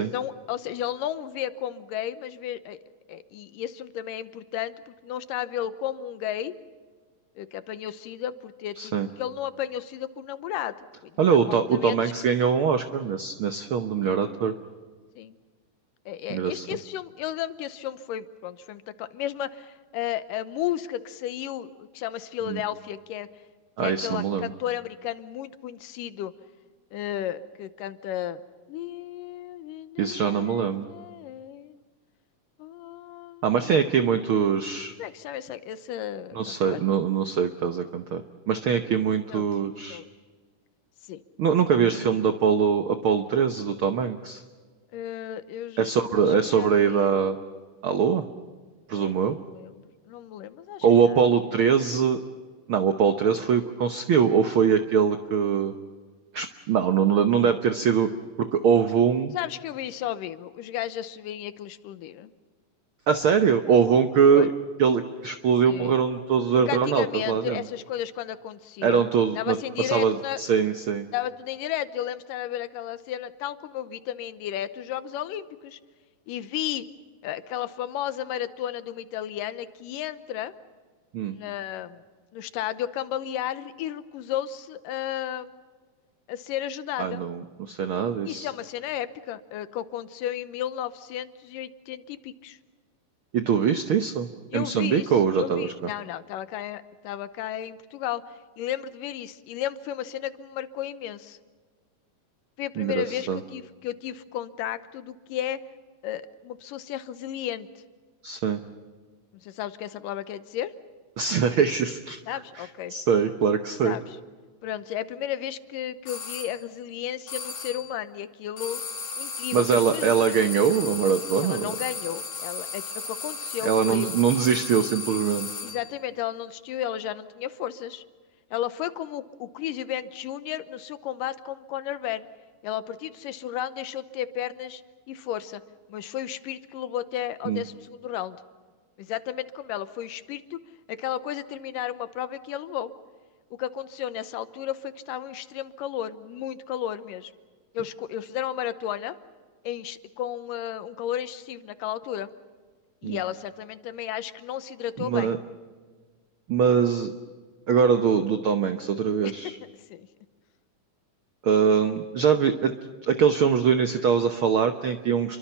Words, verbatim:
Não, ou seja, ele não o vê como gay, mas vê, e esse filme também é importante porque não está a vê-lo como um gay que apanhou SIDA por ter tido, porque ele não apanhou SIDA com o namorado. Olha, o, to, o Tom Hanks ganhou um Oscar nesse, nesse filme, do melhor ator. Sim. É, é, este, esse filme, eu lembro que esse filme foi, pronto, foi muito claro. Mesmo a, a, a música que saiu, que chama-se Philadelphia, que é, que ah, é aquele cantor americano muito conhecido, uh, que canta... Isso já não me lembro. Ah, mas tem aqui muitos... Como é que se chama essa... essa... Não sei, não, não sei o que estás a cantar. Mas tem aqui muitos... Sim. Nunca vi este filme do Apollo, Apollo treze, do Tom Hanks? Uh, eu já é, sobre, é sobre a ida à Lua? Presumo eu. Não me lembro, mas acho Ou o Apollo treze... Não, o Apollo treze foi o que conseguiu. Ou foi aquele que... Não, não, não deve ter sido... Porque houve um... Sabes que eu vi isso ao vivo? Os gajos a subirem e aquilo explodir. A sério? Houve um que, que ele explodiu, sim. Morreram todos os astronautas lá dentro. Essas coisas quando aconteciam. Eram todos, dava-se em passava, direto. Na, sim, sim. Dava tudo em direto. Eu lembro de estar a ver aquela cena, tal como eu vi também em direto os Jogos Olímpicos. E vi aquela famosa maratona de uma italiana que entra hum. na, no estádio a cambalear e recusou-se a... a ser ajudada. Ah, não, não sei nada disso. Isso é uma cena épica, que aconteceu em mil novecentos e oitenta e picos. E tu viste isso? Em Moçambique ou já estavas cá? Não, não, estava cá, estava cá em Portugal. E lembro de ver isso. E lembro que foi uma cena que me marcou imenso. Foi a primeira vez que eu tive, que eu tive contacto do que é uh, uma pessoa ser resiliente. Sim. Não sei se sabes o que essa palavra quer dizer? Sei. Sabes? Ok. Sei, claro que sei. Sabes? Pronto, é a primeira vez que, que eu vi a resiliência no ser humano e aquilo incrível. Mas ela, ela ganhou a maratona? Ela não ganhou. Ela, o que aconteceu Ela não, foi... não desistiu, simplesmente. Exatamente, ela não desistiu, ela já não tinha forças. Ela foi como o, o Chris Eubank Júnior no seu combate com o Conor Benn. Ela, a partir do sexto round, deixou de ter pernas e força. Mas foi o espírito que levou até ao hum. décimo segundo round. Exatamente como ela. Foi o espírito, aquela coisa de terminar uma prova que a levou. O que aconteceu nessa altura foi que estava em extremo calor, muito calor mesmo. Eles, eles fizeram uma maratona em, com uh, um calor excessivo naquela altura. E ela certamente também acho que não se hidratou mas, bem. Mas, agora do, do Tom Hanks, outra vez. Sim. Uh, já vi, aqueles filmes do início que estavas a falar, tem aqui uns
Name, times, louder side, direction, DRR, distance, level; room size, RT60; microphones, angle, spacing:
voice 1, 0.1-2.8 3.1-6.5 7.4-10.7 11.0-12.1 14.0-14.2 15.2-15.4 16.1-23.3 23.8-26.3 26.9-28.4 28.7-31.8 32.6-34.0 34.3-34.5 35.0-36.8 39.2-40.0 41.1-41.2 44.9-47.1 48.9-51.4 59.3-62.3 64.3-64.5 65.7-66.0 66.5-69.1 69.3-70.4 71.1-75.8 76.3-76.9 77.2-80.5 81.3-82.0 82.3-85.6 86.3-87.2 88.3-92.6 94.5-98.2 98.6-101.4 102.6-105.6 106.0-107.7 109.4-110.7 112.3-112.9 113.8-114.2 114.6-118.8 119.2-120.4 121.4-124.1 125.6-128.0 128.5-132.3 132.6-134.8 135.1-135.6 135.9-138.4 139.0-140.6 140.9-142.9 143.6-147.3 147.7-149.2 149.6-152.3 153.0-155.3 159.2-159.4 159.9-160.1, left 11 dB, 85° left, 13 dB, 2.5 m, -33 dB
voice 2, 8.8-9.1 11.2-14.5 16.3-16.6 22.5-22.6 23.8-24.5 30.0-30.8 33.4-34.9 36.3-40.0 41.4-44.4 45.8-47.4 47.8-48.2 48.9-49.4 50.8-52.2 52.7-55.7 56.3-58.1 58.4-59.3 63.1-64.5 64.8-67.6 68.8-71.1 81.1-81.4 87.0-88.5 93.3-94.3 94.5-95.7 102.8-103.4 108.2-108.6 111.2-112.2 112.6-114.0 119.5-121.7 123.6-125.5 137.5-137.6 153.0-153.2 155.0-155.4 156.5-157.1 157.7-159.6 161.4-162.7 163.1-165.4, right 7 dB, 80° right, 8 dB, 1.2 m, -23 dB
sound 1, 116.1-116.6 117.3-117.9 118.6-125.9, left 4 dB, 55° left, 3.2 m, -35 dB
29.0 x 23.5 x 5.7 m, 1.4 s
omnidirectional pair, 3.8 m